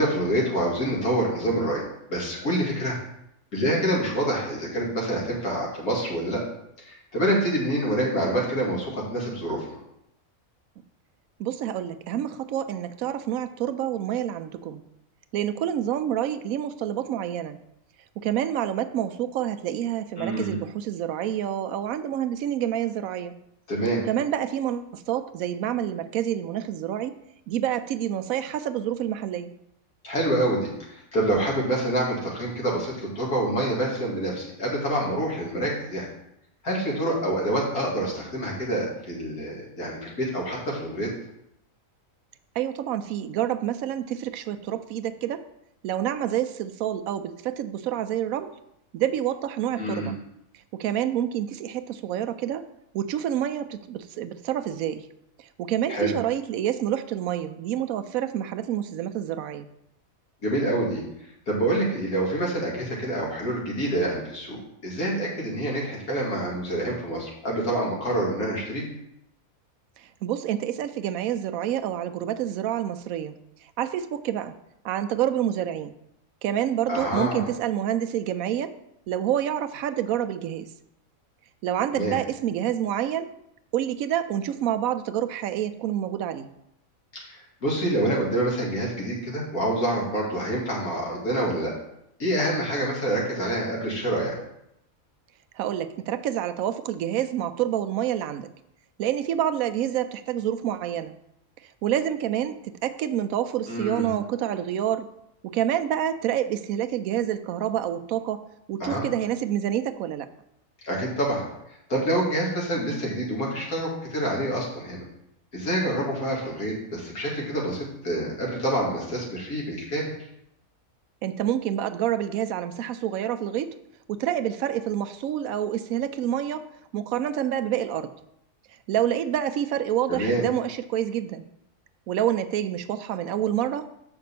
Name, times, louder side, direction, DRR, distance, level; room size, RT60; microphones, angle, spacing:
voice 1, 0.0-1.8 2.1-3.0 3.5-6.4 6.8-9.7 20.2-20.6 23.7-24.0 30.0-36.1 36.6-41.1 49.8-50.1 55.9-56.2 60.4-61.0 61.5-68.9 76.9-77.5 81.9-82.2 87.1-91.7 92.2-94.4 103.7-104.1 108.8-109.0 110.8-111.4 111.9-115.0 115.5-120.1 130.1-130.4, right 1 dB, 85° left, -3 dB, 2.7 m, -27 dB
voice 2, 11.4-14.8 15.3-17.6 18.2-23.3 24.0-27.2 27.5-29.5 42.5-45.5 45.8-48.5 48.9-50.2 50.7-52.7 52.9-55.1 55.4-59.7 70.0-73.4 73.8-74.5 74.8-75.9 76.4-78.7 79.1-80.7 81.6-83.3 83.7-86.5 95.6-98.5 99.0-101.1 101.6-105.1 105.4-108.4 108.7-110.3 121.2-123.7 124.1-126.7 126.9-128.1 128.9-131.4 132.1-133.9, right 10 dB, 80° right, 10 dB, 1.0 m, -28 dB
5.8 x 5.3 x 6.8 m, 0.80 s
omnidirectional pair, 1.5 m